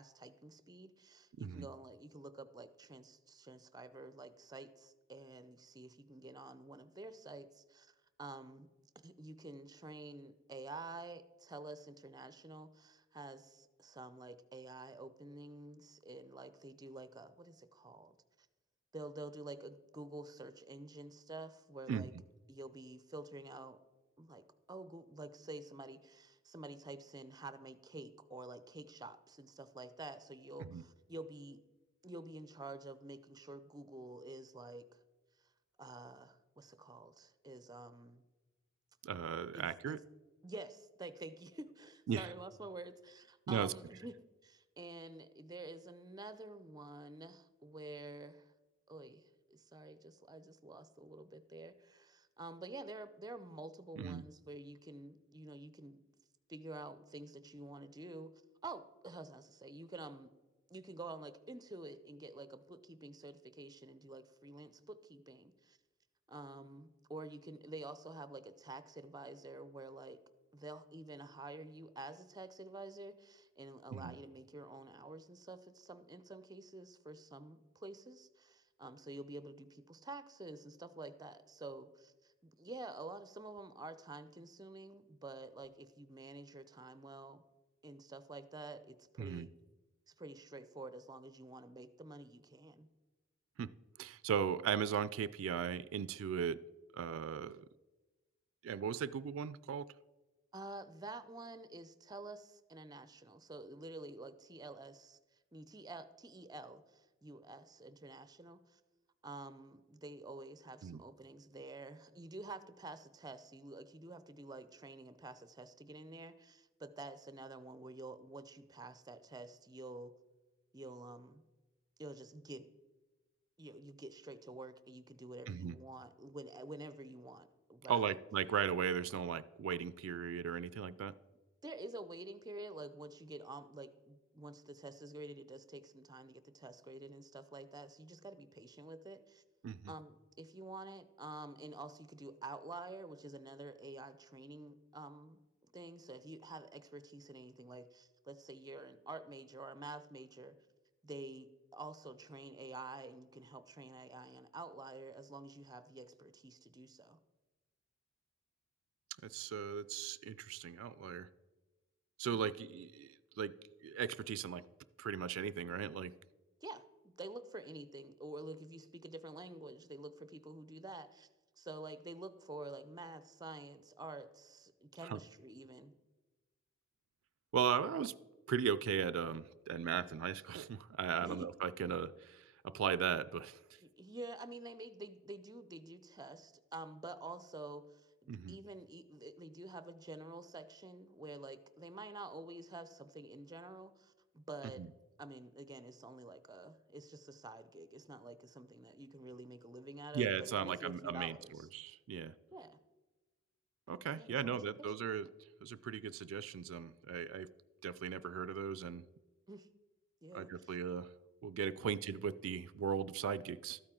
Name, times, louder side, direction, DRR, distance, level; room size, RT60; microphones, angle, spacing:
voice 1, 0.0-8.7 9.0-18.5 18.9-22.1 22.5-23.8 24.2-24.4 24.7-31.6 32.0-35.0 35.8-38.2 39.5-40.0 40.4-44.1 44.4-48.5 48.9-56.0 56.5-60.3 60.7-65.8 66.3-70.2 70.5-87.4 87.8-89.5 90.1-92.9 100.5-108.8 109.2-120.1 120.7-121.4 122.0-122.7 123.6-128.2 130.9-131.0 131.6-139.4 139.9-145.4 145.7-150.6 151.0-157.2 166.6-171.3 171.6-175.9 181.2-181.5 183.8-194.9 195.2-201.7 202.5-202.8 204.1-204.9 209.5-209.7 210.2-210.7 211.8-212.0, right 2 dB, 20° right, 13 dB, 0.5 m, -50 dB
voice 2, 39.0-40.0 42.1-42.3 43.5-43.7 54.0-54.2 73.9-74.2 89.2-89.5 93.6-93.7 94.0-96.6 96.9-97.6 98.6-99.9 110.8-111.0 125.5-125.8 127.9-131.1 139.6-139.9 159.2-161.3 162.2-163.5 163.8-164.6 165.0-166.1 175.0-175.2 177.5-178.1 178.5-182.4 182.7-183.6 188.3-188.6 194.8-194.9 200.1-201.4 201.7-202.3 203.9-205.3 205.6-207.5 207.8-209.0 210.3-211.1 211.4-213.8, right 8 dB, 80° right, 16 dB, 0.3 m, -37 dB
13.0 x 8.9 x 3.7 m, 1.2 s
head